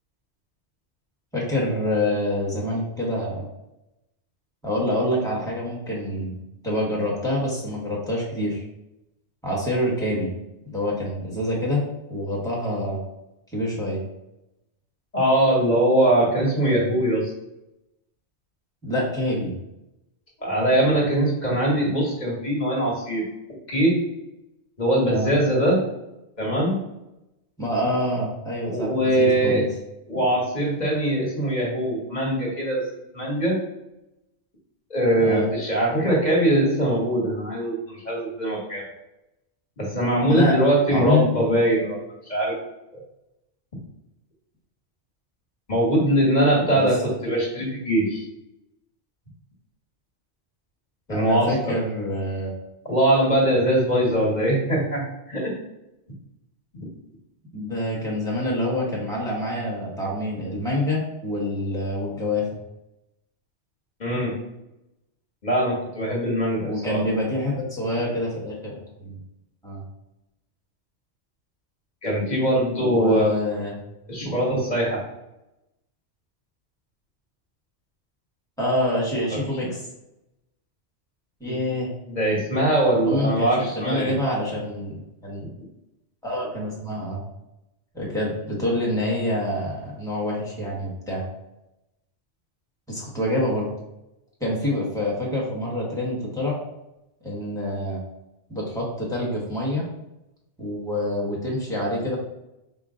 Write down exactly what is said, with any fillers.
فاكر آه، زمان كده. اقول اقول لك على حاجه ممكن تبقى جربتها بس ما جربتهاش كتير. عصير الكاري، اللي هو كان ازازه كده وغطاها كبير شويه. اه، اللي هو كان اسمه ياهو يا اسطى. لا، كاري. على ايام انا كان اسمه كان عندي، بص، كان في نوعين عصير. اوكي، اللي هو اه، البزازه ده. تمام. ما اه ايوه صح، و... نسيته خالص. وعصير تاني اسمه ياهو مانجا كده، ازازه مانجا. آه اه، الش- على فكره الكابي لسه موجوده، انا عايز مش عايز اصدمك يعني. بس معموله لا، دلوقتي معمول. مربى باين ولا مش عارف. موجود لان انا بتاع ده بس كنت بشتريه في الجيش، في انا المعسكر. فاكر. آه، الله اعلم بقى دي ازاز بايظه ولا ايه. ده كان زمان اللي هو كان معلق معايا طعمين، المانجا وال... والجوافه. امم لا، انا كنت بحب المانجا وكان الصراحه. بيبقى فيه حتت صغيره كده في الاخر. اه. كان في برضو آه، و الشوكولاته السايحه. اه شي... شيكو ميكس. ياه. ده اسمها ولا امي ما انا ما كانتش اعرفش اسمها بتخليني ايه؟ اجيبها علشان كان. اه، كان اسمها اه كانت بتقول لي ان هي نوع وحش يعني وبتاع. بس كنت بجيبها برضه. كان في ف- فاكر في مره ترند طلع ان آه، بتحط تلج في ميه و... وتمشي عليه كده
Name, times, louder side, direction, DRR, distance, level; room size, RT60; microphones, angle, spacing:
voice 1, 1.3-3.4 4.6-6.4 6.6-8.6 9.4-10.3 10.6-11.8 12.1-13.0 13.5-14.0 18.8-19.5 25.1-25.3 27.6-29.7 35.2-35.5 40.3-40.6 40.9-41.2 46.7-46.9 51.1-52.5 57.5-62.5 66.6-69.2 69.6-69.8 72.8-73.8 78.6-79.8 81.4-81.9 83.0-85.0 85.2-85.4 86.2-87.2 87.9-91.2 92.9-93.7 94.4-96.6 97.2-98.0 98.5-99.9 100.6-102.2, left 1 dB, 5° left, -5 dB, 1.1 m, -26 dB
voice 2, 15.1-17.3 20.4-23.3 23.7-24.0 24.8-25.8 26.4-26.8 28.6-29.6 30.1-32.9 33.1-33.6 34.9-38.8 39.8-42.0 42.3-42.6 45.7-48.2 51.1-51.7 52.8-55.5 64.0-64.3 65.4-67.0 72.0-73.3 74.1-75.0 81.4-81.6 82.1-84.1, right 1 dB, 40° left, -3 dB, 1.4 m, -22 dB
5.1 x 2.2 x 3.7 m, 0.91 s
omnidirectional pair, 1.2 m